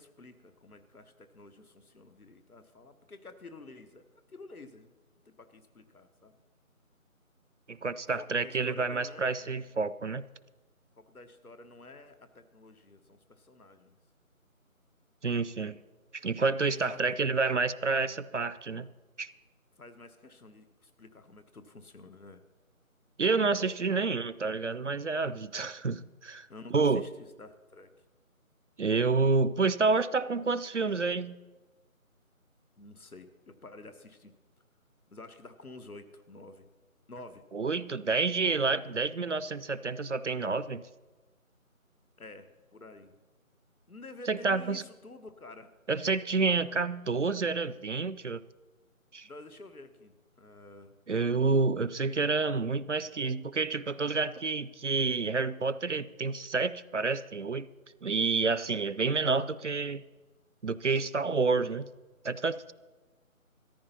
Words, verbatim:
explica como é que as tecnologias funcionam direito. Elas falam, por que que atira o laser? Atira o laser, não tem pra que explicar, sabe? Enquanto Star Trek ele vai mais pra esse foco, né? O foco da história não é a tecnologia, são os personagens. Sim, sim. Enquanto o Star Trek ele vai mais pra essa parte, né? Faz mais questão de explicar como é que tudo funciona, né? Eu não assisti nenhum, tá ligado? Mas é a vida. Eu não Pô, assisti Star Trek. Eu... Pô, Star Wars tá com quantos filmes aí? Não sei, eu parei de assistir. Mas eu acho que dá com uns oito, nove. Nove. Oito? Dez de, lá, dez de mil novecentos e setenta só tem nove? É, por aí. Não deveria ter tava com... isso tudo, cara. Eu pensei que tinha quatorze, era vinte. Eu... Deixa eu ver aqui. Uh... Eu, eu pensei que era muito mais que isso. Porque, tipo, eu tô ligado que, que Harry Potter tem sete, parece, tem oito. E, assim, é bem menor do que, do que Star Wars, né? É tanto...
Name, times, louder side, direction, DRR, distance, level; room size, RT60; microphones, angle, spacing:
voice 1, 0.0-4.9 5.2-6.3 8.2-9.7 11.0-13.9 16.6-17.3 19.8-22.4 26.5-27.9 32.8-34.3 35.1-36.6 37.1-37.4 42.2-43.2 43.9-45.7 46.3-46.7 49.2-50.9, left 2 dB, 90° left, 9 dB, 1.4 m, -50 dB
voice 2, 7.7-10.2 15.2-15.8 16.1-18.9 19.2-19.3 23.2-27.0 28.8-31.4 37.5-40.8 44.3-44.8 45.9-48.4 49.1-49.3 51.1-57.7 58.0-60.0 60.6-61.9 62.2-62.7, right 4 dB, 55° right, 16 dB, 0.5 m, -29 dB
14.0 x 10.5 x 5.6 m, 1.2 s
figure-of-eight pair, 170°, 43 cm